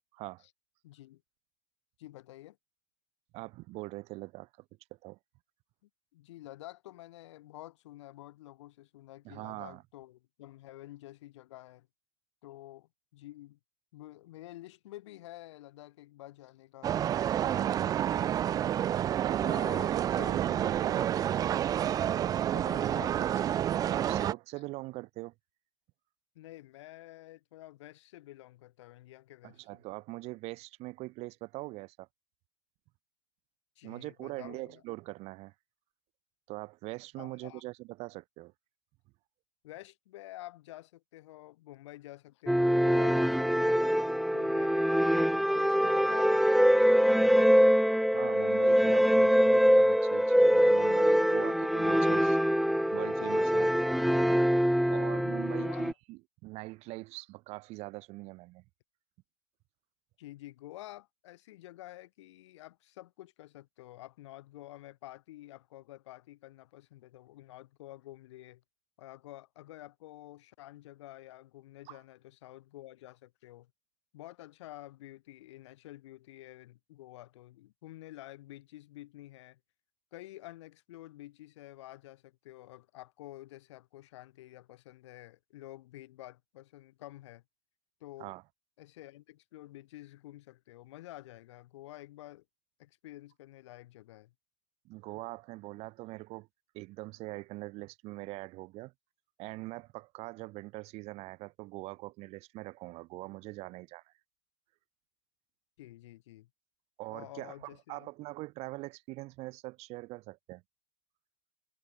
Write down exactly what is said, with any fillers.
हाँ। जी। जी बताइए। आप बोल रहे थे लद्दाख का, कुछ बताओ। जी लद्दाख तो मैंने बहुत सुना है, बहुत लोगों से सुना है कि लद्दाख हाँ। तो एकदम हेवन जैसी जगह है। तो जी, म- मेरे लिस्ट में भी है लद्दाख एक बार जाने का। साउथ से बिलोंग करते हो? नहीं, मैं थोड़ा वेस्ट से बिलोंग करता हूँ, इंडिया के वेस्ट अच्छा, से। तो आप मुझे वेस्ट में कोई प्लेस बताओगे ऐसा? मुझे जी पूरा इंडिया बताऊंगा। एक्सप्लोर करना है, तो आप वेस्ट में मुझे कुछ ऐसे बता सकते हो? वेस्ट में आप जा सकते हो, मुंबई जा सकते हो, पुणे जा सकते हो, ये सब जगह पे अच्छी अच्छी जगह है। हाँ, मुंबई गोवा घूमने के लिए बहुत अच्छी अच्छी जगह है। मुंबई गोवा के बीचेस वर्ल्ड फेमस है, और मुंबई की नाइट लाइफ्स काफी ज्यादा सुनी है मैंने। जी जी, गोवा आप ऐसी जगह है कि आप सब कुछ कर सकते हो। आप नॉर्थ गोवा में पार्टी, आपको अगर पार्टी करना पसंद है तो वो नॉर्थ गोवा घूम लिए। और अगर अगर आपको शांत जगह या घूमने जाना है तो साउथ गोवा जा सकते हो। बहुत अच्छा ब्यूटी, नेचुरल ब्यूटी है गोवा तो। घूमने लायक बीचेस भी इतनी है, कई अनएक्सप्लोर्ड बीचेस है, वहाँ जा सकते हो। अग- आपको जैसे आपको शांत एरिया पसंद है, लोग भीड़ भाड़ पसंद कम है, तो हाँ। ऐसे अनएक्सप्लोर्ड बीचेस घूम सकते हो, मजा आ जाएगा। गोवा एक बार एक्सपीरियंस करने लायक जगह है। गोवा आपने बोला तो मेरे को एकदम से आइटनरी लिस्ट में मेरे ऐड हो गया। एंड मैं पक्का जब विंटर सीजन आएगा तो गोवा को अपनी लिस्ट में रखूंगा। गोवा मुझे जाना ही जाना है। जी जी जी। और क्या और आप, जैसे आप अपना कोई ट्रैवल एक्सपीरियंस मेरे साथ शेयर कर सकते हैं?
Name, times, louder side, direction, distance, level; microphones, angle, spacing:
voice 1, 0.1-0.4 3.3-4.5 5.0-5.2 9.2-9.8 19.1-21.0 23.9-25.3 29.4-32.1 33.8-35.5 36.5-38.5 45.8-46.1 48.1-52.4 52.9-53.7 54.9-58.6 71.9-72.0 88.2-88.4 94.8-96.5 96.7-98.9 99.4-104.1 107.0-110.6, right 21 dB, 45° right, 4.6 m, -42 dB
voice 2, 0.8-1.2 2.0-2.6 5.8-11.9 12.4-13.6 13.9-18.7 19.4-20.7 22.5-23.2 26.3-29.7 33.7-34.8 37.2-37.6 39.6-44.0 44.3-45.1 45.5-47.4 55.5-55.9 60.2-68.6 69.0-73.7 74.1-79.6 80.1-87.4 88.0-88.3 88.8-92.4 92.8-94.3 105.8-106.5 107.1-108.1, left 16 dB, 75° left, 7.0 m, -50 dB
Ambience Dubai Mall, 16.8-24.3, right 10 dB, 25° right, 0.7 m, -29 dB
sound 1, 42.5-55.9, equal, ahead, 1.0 m, -24 dB
supercardioid pair, 140°, 15 cm